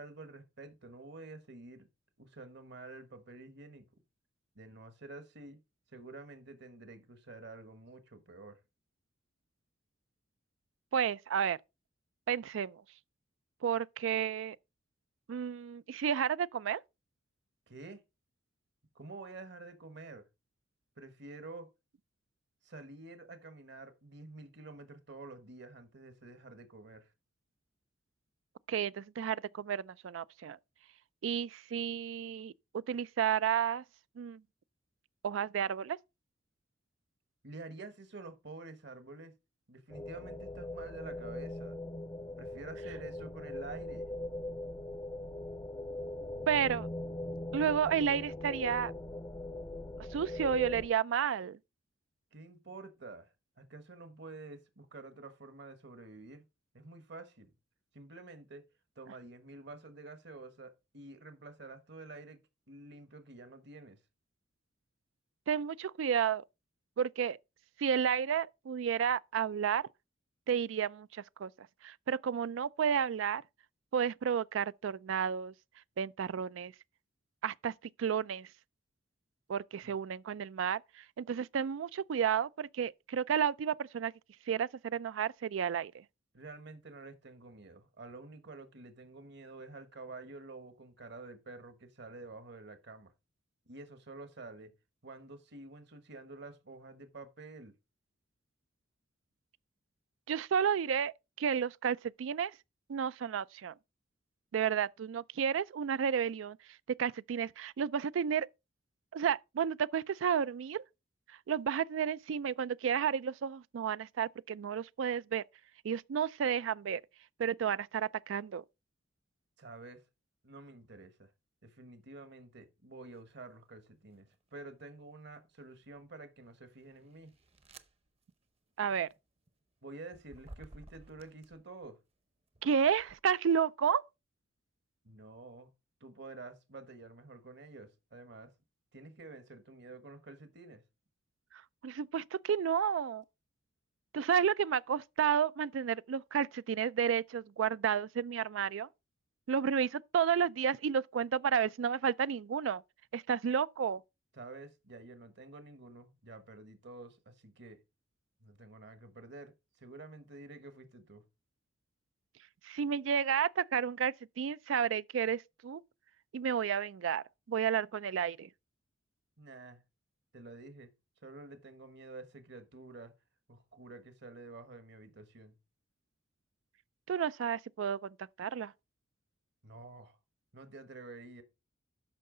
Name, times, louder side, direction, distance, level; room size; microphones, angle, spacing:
voice 1, 0.0-1.9 2.2-3.9 4.5-5.6 5.9-8.6 17.7-18.0 18.9-20.2 21.0-21.7 22.6-27.1 37.4-39.3 39.7-41.8 42.4-44.1 52.3-56.4 56.7-57.5 57.9-58.6 59.0-62.4 62.7-64.0 79.8-80.0 86.3-93.1 93.7-94.7 95.0-97.7 119.6-120.0 120.4-121.3 121.6-127.3 129.8-132.0 135.0-135.7 136.0-138.5 138.9-140.8 154.3-157.8 158.4-161.2 169.4-169.8 170.3-170.9 171.2-173.1 173.5-175.5 179.6-180.2 180.5-181.4, right 3 dB, 65° right, 1.3 m, -49 dB
voice 2, 10.9-11.6 12.3-12.8 13.6-14.6 15.3-16.8 28.7-30.6 31.2-33.8 34.2-34.4 35.2-36.0 46.5-46.9 47.5-48.9 50.1-51.6 65.5-66.4 67.0-67.4 67.8-69.8 70.5-71.5 71.8-73.4 73.9-75.5 76.0-76.7 77.4-77.7 78.0-78.5 79.5-84.1 84.5-86.0 100.3-102.5 102.9-103.7 104.5-106.6 107.0-108.5 109.1-110.8 111.5-115.4 115.8-117.0 117.4-118.6 128.8-129.1 132.6-134.0 141.8-143.2 144.1-148.9 149.5-152.8 153.1-154.0 162.6-165.8 166.3-168.5 177.1-178.7, right 8 dB, 90° right, 0.4 m, -31 dB
sound 1, 39.9-50.9, left 1 dB, 20° left, 0.5 m, -41 dB
sound 2, 123.1-123.4 124.1-124.8 125.5-131.9 132.5-133.2, right 2 dB, 30° right, 0.7 m, -57 dB
12.0 x 5.5 x 3.8 m
head